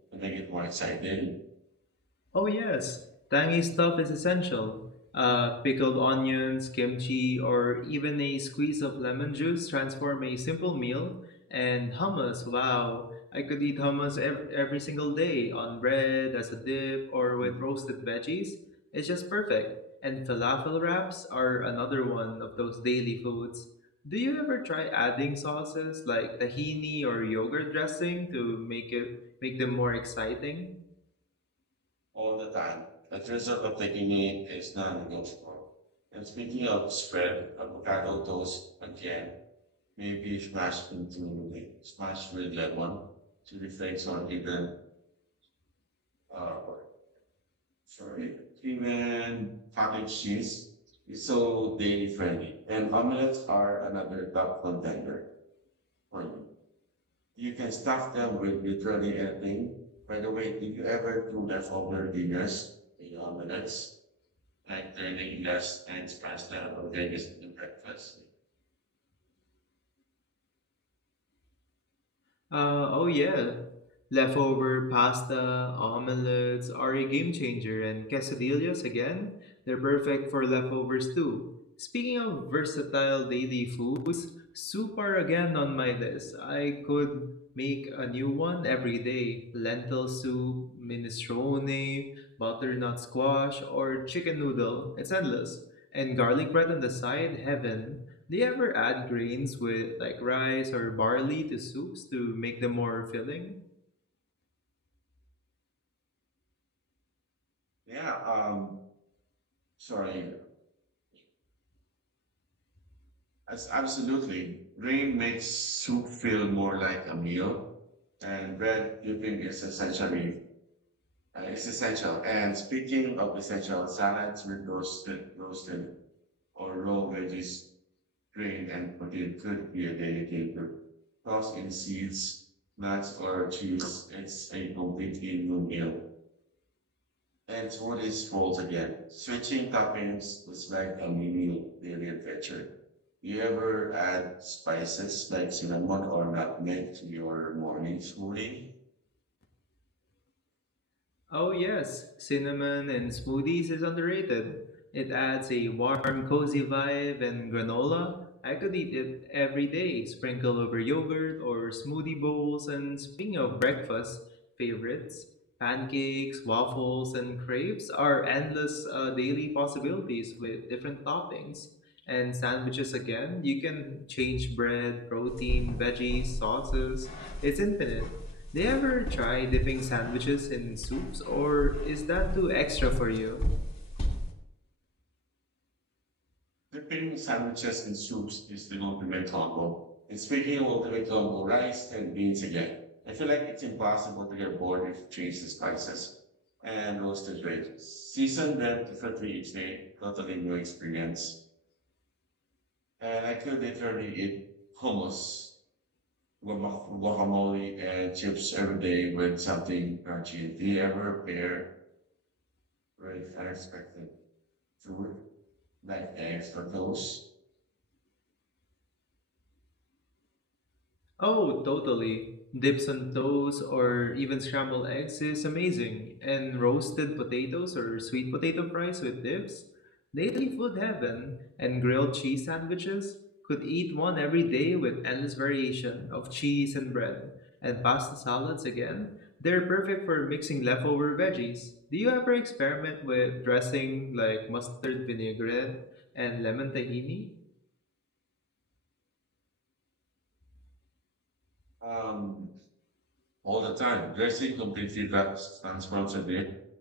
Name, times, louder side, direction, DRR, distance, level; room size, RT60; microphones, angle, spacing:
voice 1, 0.1-1.4 17.4-17.5 32.1-32.8 33.1-35.6 36.1-39.3 40.0-43.0 43.5-44.7 46.3-46.8 47.9-49.5 49.7-50.7 51.1-55.2 56.1-56.5 57.4-59.7 60.1-62.7 63.0-63.9 64.7-68.2 107.9-108.8 109.8-110.4 113.5-117.6 118.2-120.4 121.3-125.9 126.6-127.6 128.3-130.7 131.2-132.4 132.8-136.0 137.5-142.7 143.2-148.7 186.7-189.7 190.1-192.7 193.0-196.1 196.6-201.4 203.0-204.3 204.8-205.5 206.4-211.7 213.0-214.1 214.8-215.2 215.8-217.2 251.8-252.5 253.4-256.4, right 1 dB, 55° right, 4 dB, 1.9 m, -32 dB
voice 2, 2.3-3.0 3.3-4.8 5.1-11.1 11.5-13.1 13.3-18.5 18.9-19.7 20.0-23.6 24.0-29.1 29.4-30.7 72.5-73.6 74.1-79.3 79.7-81.4 81.8-84.3 84.6-87.3 87.6-92.1 92.4-95.6 95.9-98.0 98.3-103.5 151.3-154.6 154.9-158.1 158.4-164.2 164.6-165.2 165.6-171.7 172.1-178.1 178.5-183.4 221.2-222.2 222.5-229.6 230.1-231.3 231.6-233.1 233.4-237.3 237.6-239.1 239.4-245.8 246.2-247.2, left 2 dB, 50° left, 3 dB, 1.8 m, -29 dB
sound 1, 175.3-184.3, equal, 30° left, 2.6 m, -33 dB
17.5 x 9.4 x 3.9 m, 0.81 s
head